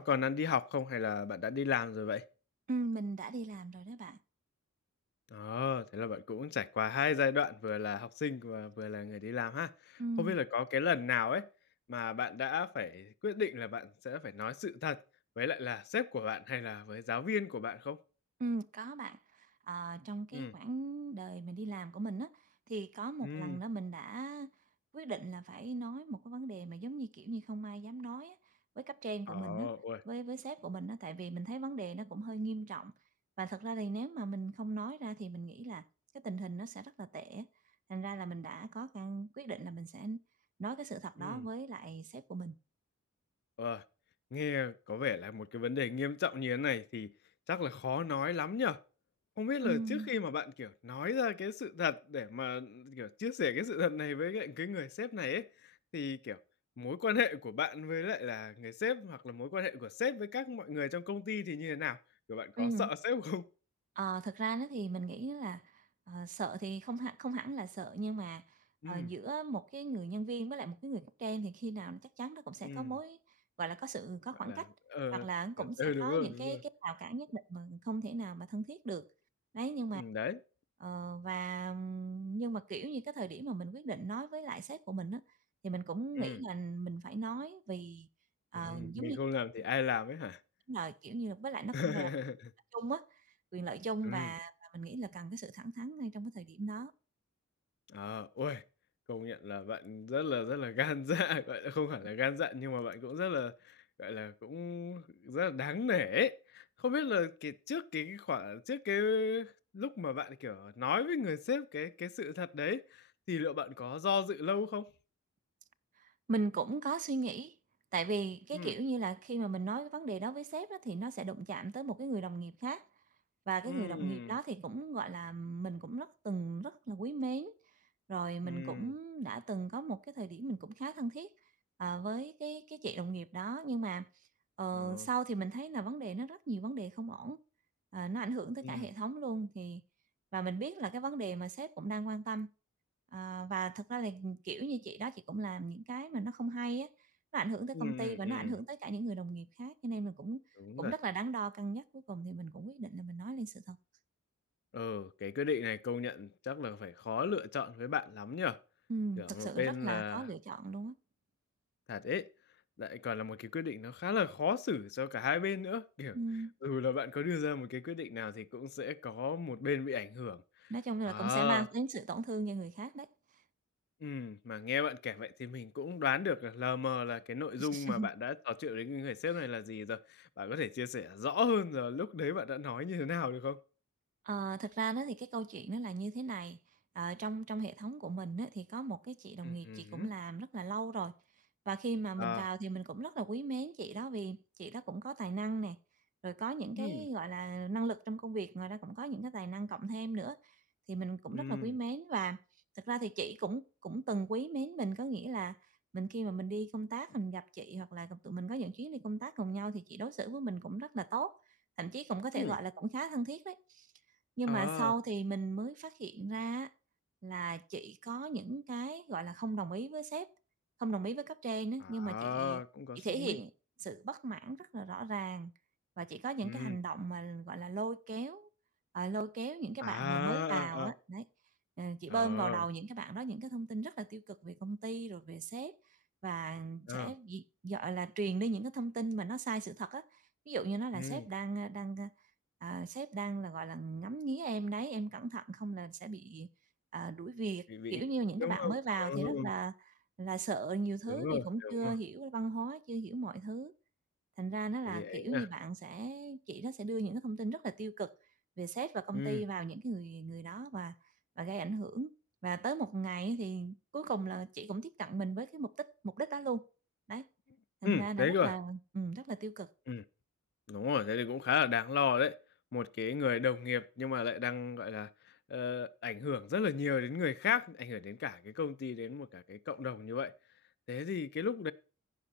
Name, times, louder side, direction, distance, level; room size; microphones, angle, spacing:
voice 1, 0.0-2.2 5.3-11.5 11.9-15.0 15.4-18.0 20.3-20.5 23.2-23.6 29.3-30.0 41.2-41.5 43.6-43.8 44.3-47.1 47.5-48.8 49.4-55.5 55.9-56.4 56.8-62.0 62.3-63.5 68.8-69.1 72.6-73.0 74.5-74.6 74.9-75.3 75.6-76.6 79.9-80.4 86.2-86.4 88.5-90.4 91.7-92.4 94.0-94.3 97.9-98.6 99.1-112.8 113.3-114.9 118.5-118.7 123.7-124.3 128.4-128.9 134.7-135.1 138.6-138.9 147.7-148.5 150.6-150.9 154.7-158.6 159.2-160.3 161.9-162.3 162.8-166.2 166.6-170.4 171.1-171.7 174.0-183.6 189.4-190.1 192.2-192.5 196.8-197.1 201.3-201.7 212.3-212.6 214.5-214.9 221.8-223.4 226.4-226.8 229.8-230.9 232.1-232.6 236.9-237.1 240.9-241.3 247.7-248.0 248.4-249.5 251.1-251.9 254.9-255.5 259.1-259.4 267.8-268.5 269.9-270.0 270.7-272.4 272.7-275.1 275.5-280.3 280.9-281.7, left 6 dB, 50° left, 0.4 m, -35 dB
voice 2, 2.7-4.2 10.0-10.4 18.4-19.2 19.7-22.3 22.7-24.5 24.9-28.4 28.8-29.7 30.1-32.9 33.4-35.8 36.1-37.5 37.9-40.2 40.6-42.6 49.6-50.1 62.6-62.9 64.0-65.6 66.1-68.4 68.9-73.2 73.6-74.7 75.1-79.1 79.5-80.0 80.8-85.2 85.6-88.1 88.5-89.2 90.7-92.1 92.7-93.0 93.5-96.9 116.3-117.5 117.9-122.8 123.5-127.5 128.1-131.3 131.8-134.1 134.6-137.4 137.9-139.8 140.3-142.5 143.1-146.9 147.3-150.4 150.8-153.8 158.9-160.9 166.1-166.5 170.7-173.1 177.6-178.1 184.3-186.6 187.0-191.1 191.7-195.8 196.2-200.4 200.9-202.4 202.9-205.6 205.9-211.4 211.8-213.6 214.4-216.7 217.2-220.3 220.8-222.6 223.0-223.5 223.8-225.5 226.0-228.5 228.9-231.2 231.8-235.7 236.2-240.1 240.5-242.1 242.6-246.5 246.9-247.6 247.9-249.7 250.2-253.7 254.4-258.1 258.6-260.9 261.4-262.1 262.4-266.6 267.1-267.2 267.8-269.7, right 4 dB, 40° right, 0.4 m, -38 dB
15.0 x 5.1 x 4.2 m
head